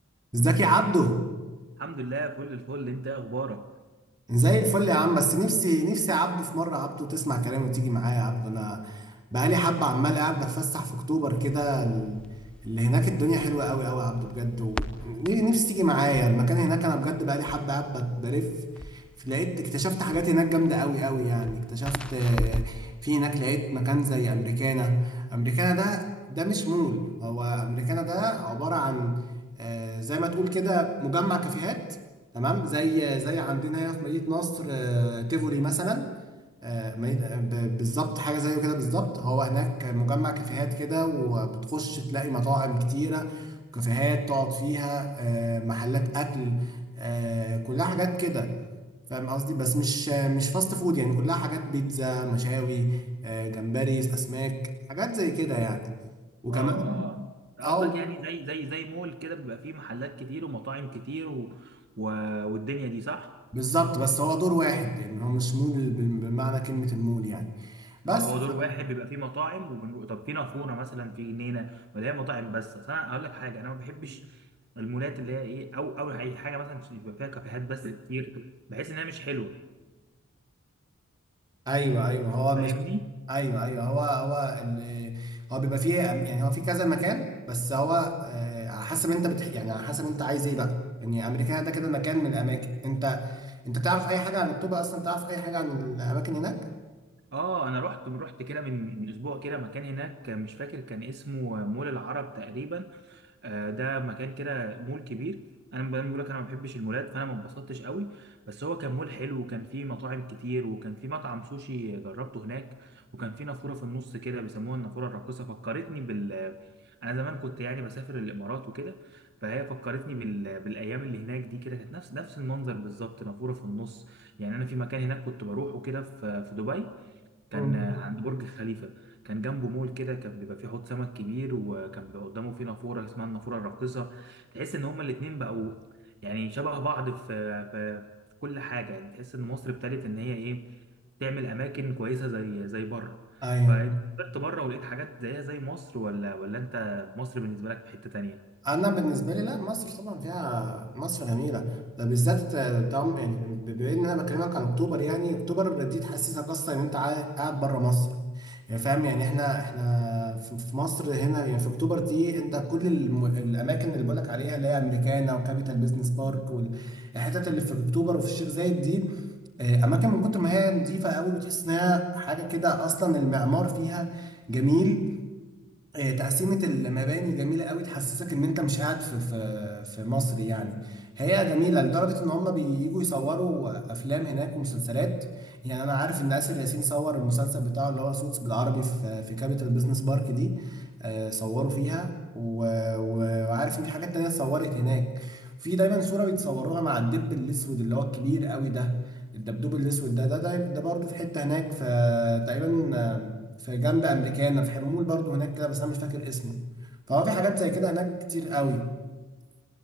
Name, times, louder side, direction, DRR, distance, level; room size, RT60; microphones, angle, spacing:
voice 1, 0.3-1.2 4.3-12.2 12.6-29.2 29.6-31.8 32.3-36.1 36.6-48.5 49.1-54.6 54.9-55.9 56.4-57.0 57.6-57.9 63.5-68.2 74.0-74.2 81.7-82.8 83.3-96.6 127.5-127.9 143.4-143.8 148.6-158.1 158.4-169.2 169.6-175.0 175.9-199.0 199.3-203.4 203.6-206.6 207.1-208.8, right 1 dB, 20° right, 6 dB, 3.0 m, -27 dB
voice 2, 1.8-3.6 56.5-57.3 57.6-63.3 68.1-74.5 74.8-79.5 82.6-83.1 97.3-105.4 105.7-127.1 127.5-135.8 136.0-138.0 138.4-140.7 141.2-148.4, right 2 dB, 50° right, 10 dB, 1.2 m, -34 dB
Crackle, 11.3-22.9, equal, 5° left, 0.8 m, -39 dB
27.5 x 20.5 x 8.7 m, 1.3 s
head